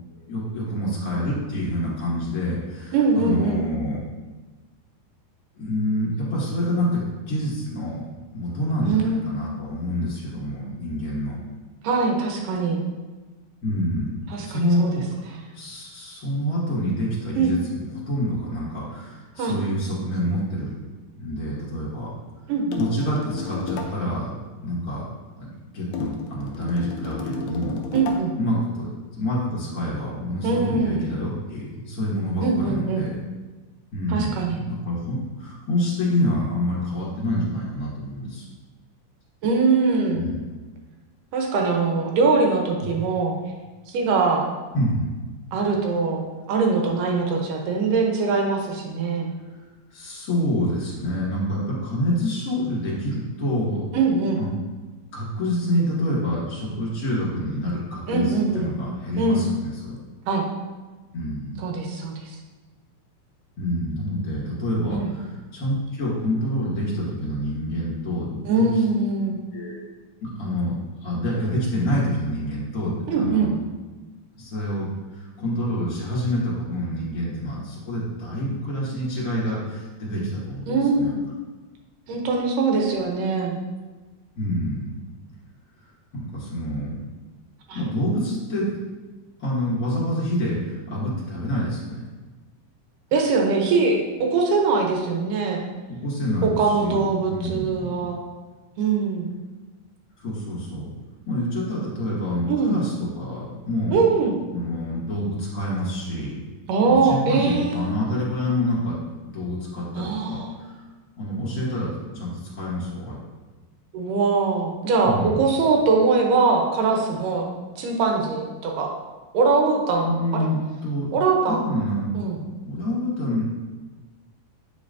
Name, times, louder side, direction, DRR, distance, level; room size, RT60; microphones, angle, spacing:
voice 1, 0.1-4.0 5.6-8.0 8.3-11.4 13.6-15.0 15.5-17.8 18.1-20.8 21.2-22.1 22.7-24.4 24.6-25.0 25.4-27.8 28.3-28.9 29.2-33.1 33.9-38.5 40.1-40.4 42.8-43.0 44.7-45.1 49.9-53.8 54.4-54.5 55.1-60.0 61.1-61.6 63.6-68.8 69.5-69.7 70.2-73.5 74.4-81.1 84.4-84.9 86.1-87.0 87.7-88.8 89.4-92.0 95.9-98.1 100.2-100.9 101.3-104.0 104.5-106.4 106.8-110.7 111.2-113.2 115.0-115.4 120.0-121.1 121.5-122.1 122.6-123.4, equal, 30° left, -7 dB, 1.9 m, -27 dB
voice 2, 2.9-3.6 8.9-9.4 11.8-12.8 14.3-15.0 17.3-17.5 19.4-19.6 22.5-22.8 27.9-28.3 30.4-31.1 32.4-33.0 34.1-34.6 39.4-40.3 41.3-43.3 43.9-44.4 45.5-49.3 53.9-54.4 58.1-58.7 59.2-59.4 60.3-60.4 61.6-62.1 64.9-65.1 68.5-69.4 73.1-73.5 80.7-81.2 82.1-83.6 87.7-87.8 93.1-95.6 96.4-98.2 98.8-99.3 102.5-102.8 103.9-104.4 106.7-107.9 109.9-110.6 113.9-117.5 117.8-118.9 119.3-120.1 120.3-120.5 121.1-121.6 122.1-122.4, right 4 dB, 70° right, 0 dB, 2.3 m, -22 dB
low conga dry, 22.7-24.1 25.9-28.3, left 4 dB, 90° left, 1.6 m, -33 dB
8.8 x 4.9 x 2.7 m, 1.3 s
omnidirectional pair, 4.2 m